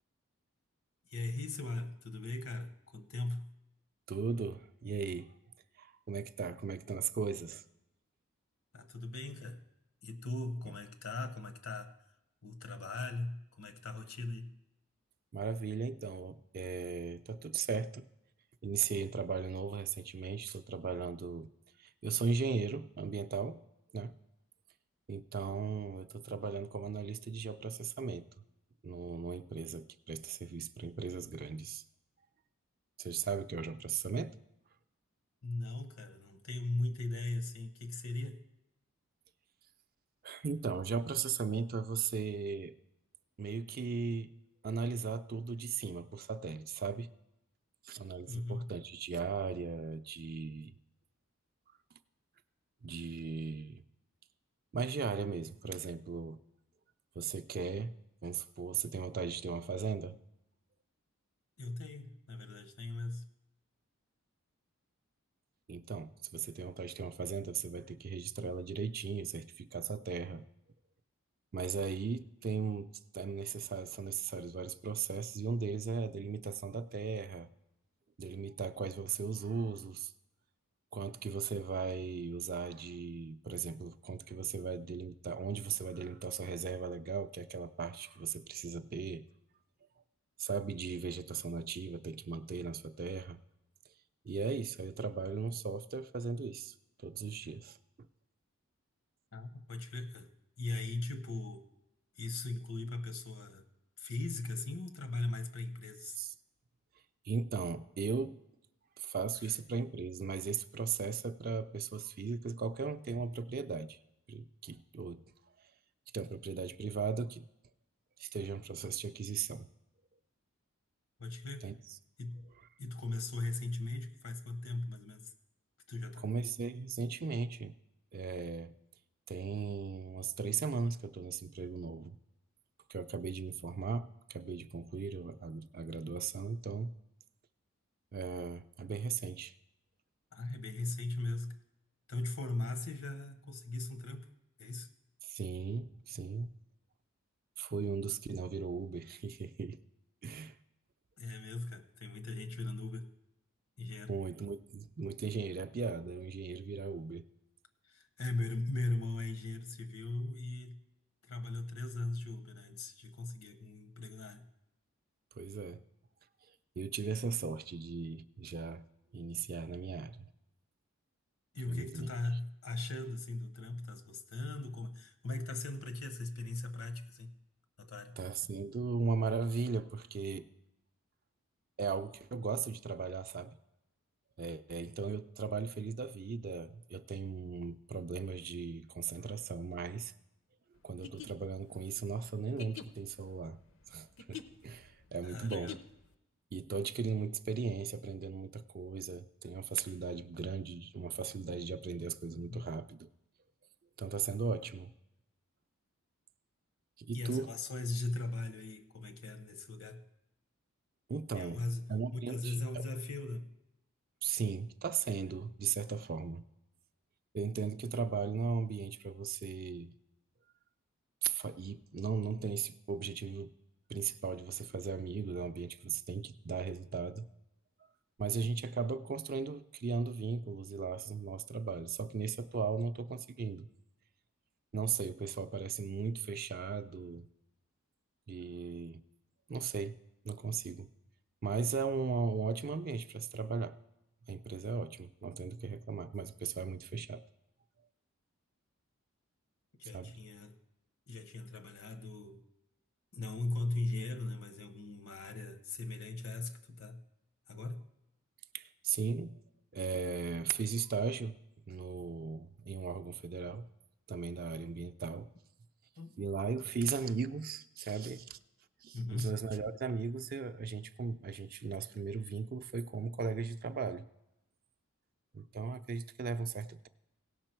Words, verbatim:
E aí, Silmar, tudo bem, cara? Quanto tempo? Tudo? E aí? Como é que tá? Como é que estão as coisas? Tá tudo bem, cara? E tu, como é que tá? Como é que tá o trabalho? Como é que tá a rotina aí? Maravilha, então. É, tá tudo certo. Iniciei um trabalho novo recentemente. Estou trabalhando. Eu sou engenheiro ambiental, né? Então, eu estou trabalhando como analista de geoprocessamento no- numa empresa que presta serviço para empresas grandes. Você sabe o que é o geoprocessamento? Não, cara, não tenho muita ideia, assim, o que que seria? Então, geoprocessamento é você meio que analisar tudo de cima por satélite, sabe? Análise Uhum. importante de área, de, de... mais de área mesmo. Por exemplo, você quer, vamos supor, você tem vontade de ter uma fazenda? Eu tenho, na verdade tenho mesmo. Então, se você tem vontade de ter uma fazenda, você vai ter que registrar ela direitinho, certificar essa terra. Mas aí tem, um- é necessário, são necessários vários processos e um deles é a delimitação da terra, delimitar quais vão ser os usos, quanto que você vai usar de, por exemplo, quanto que você vai delimitar, onde você vai delimitar sua reserva legal, que é aquela parte que você precisa ter, sabe, de vegetação nativa, tem que manter na sua terra. E é isso, aí eu trabalho num software fazendo isso, todos os dias. Ah, pode crer, cara. E aí, tipo, isso inclui pra pessoa física, assim, ou trabalha mais pra empresas? Então, eu faço isso para empresas, mas esse processo é para pessoas físicas, qualquer um tem uma propriedade, que, ou, que tem uma propriedade privada que esteja no processo de aquisição. Pode crer. Tem E, e tu começou recentemente, faz quanto tempo, mais ou menos, que tu já tá? Comecei recentemente. É, tem umas três semanas que eu estou nesse emprego novo. Porque eu acabei de me formar, acabei de concluir a, a graduação, então é bem recente. Ah, é bem recente mesmo, cara. Então, de formar, você já conseguisse um trampo, é isso? Sim, sim. Foi um dos que não virou Uber. É mesmo, cara. Tem muita gente virando Uber, engenheiro. Muito, muito, muito engenheiro. É piada, o engenheiro virar Uber. É, meu, ir- meu irmão é engenheiro civil e trabalhou três anos de Uber antes de conseguir um emprego na área. Pois é. Eu tive essa sorte de já iniciar na minha área, E o que que tu felizmente. tá achando, assim, do trampo? Tá gostando? Como, como é que tá sendo pra ti essa experiência prática, assim, na tua área? Tá sendo uma maravilha, porque é algo que eu gosto de trabalhar, sabe? É, então eu trabalho feliz da vida, eu tenho problemas de concentração, mas quando eu tô trabalhando com isso, nossa, eu nem lembro que tem celular. É muito Ah, bom. legal. E tô adquirindo muita experiência, aprendendo muita coisa, tenho uma facilidade grande, uma facilidade de aprender as coisas muito rápido. Então tá sendo ótimo. E E tu? as relações de trabalho aí, como é que é nesse lugar? É Então, umas, é um muitas vezes é ambiente, um desafio, né? sim, tá sendo, de certa forma. Eu entendo que o trabalho não é um ambiente para você fa- e não, não tem esse objetivo principal de você fazer amigos, é um ambiente que você tem que dar resultado. Mas a gente acaba construindo, criando vínculos e laços no nosso trabalho. Só que nesse atual eu não estou conseguindo. Não sei, o pessoal parece muito fechado e não sei, não consigo. Mas é um, um ótimo ambiente para se trabalhar. A empresa é ótima, não tenho do que reclamar, mas o pessoal é muito fechado, Já sabe? tinha, já tinha trabalhado, não enquanto engenheiro, né? Mas em alguma área semelhante a essa que tu tá agora? Sim, é, fiz estágio no, em um órgão federal, também da área ambiental. E lá eu fiz amigos, sabe? Um dos meus Uhum. melhores amigos, eu- a gente, com- a gente, nosso primeiro vínculo foi como colegas de trabalho. Então, eu acredito que leva um certo tempo.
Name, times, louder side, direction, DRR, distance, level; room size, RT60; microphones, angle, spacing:
voice 1, 1.1-3.5 8.7-9.6 10.0-11.9 12.4-14.6 35.4-38.4 48.3-48.7 61.6-63.3 99.3-100.3 100.6-101.7 102.2-103.7 104.0-106.2 109.5-109.6 121.2-121.8 122.2-122.5 122.8-125.3 125.9-126.2 140.3-141.6 142.1-144.3 144.6-144.9 148.3-148.4 151.2-153.1 153.8-154.1 157.9-160.8 161.2-164.4 171.5-177.3 177.8-178.2 195.2-195.8 202.5-202.6 207.1-210.0 211.3-213.5 249.8-250.6 251.1-252.4 253.1-257.0 257.5-257.8 266.0-266.2 268.9-269.4, left 2 dB, 75° left, 7 dB, 0.9 m, -39 dB
voice 2, 4.1-5.3 5.8-7.6 15.3-18.1 18.6-21.5 21.8-23.6 23.9-24.1 25.1-28.4 28.8-31.8 33.0-34.4 40.2-42.7 43.4-44.3 44.6-47.1 47.8-50.7 52.8-53.8 54.7-56.4 57.2-57.9 58.2-60.2 65.7-70.4 71.5-77.5 78.2-80.1 80.9-89.3 90.4-93.4 94.2-97.8 106.2-106.3 107.2-108.3 109.0-114.0 114.3-115.2 116.1-117.5 118.2-119.7 121.6-121.8 126.2-127.7 128.1-128.7 129.3-132.2 132.9-136.9 138.1-139.5 145.2-146.5 147.6-149.8 150.2-150.6 154.1-157.3 165.3-165.8 166.8-168.8 169.1-170.3 171.7-172.1 178.2-180.5 181.8-183.6 184.4-190.1 190.8-193.6 193.9-195.8 196.5-203.1 204.0-204.9 207.0-207.5 211.1-211.6 211.9-212.8 214.2-216.4 217.3-219.9 221.2-223.5 223.9-227.3 228.2-233.7 234.7-237.3 238.3-239.0 239.5-240.0 240.2-240.9 241.4-243.7 244.3-247.2 249.9-250.1 258.5-259.4 259.7-261.4 261.7-263.7 264.1-265.3 266.2-268.4 268.8-274.0 275.3-276.9, right 5 dB, 40° right, 11 dB, 0.3 m, -37 dB
sound 1, 190.9-196.1, left 8 dB, 60° left, 0.5 m, -48 dB
17.0 x 6.0 x 4.5 m, 0.87 s
head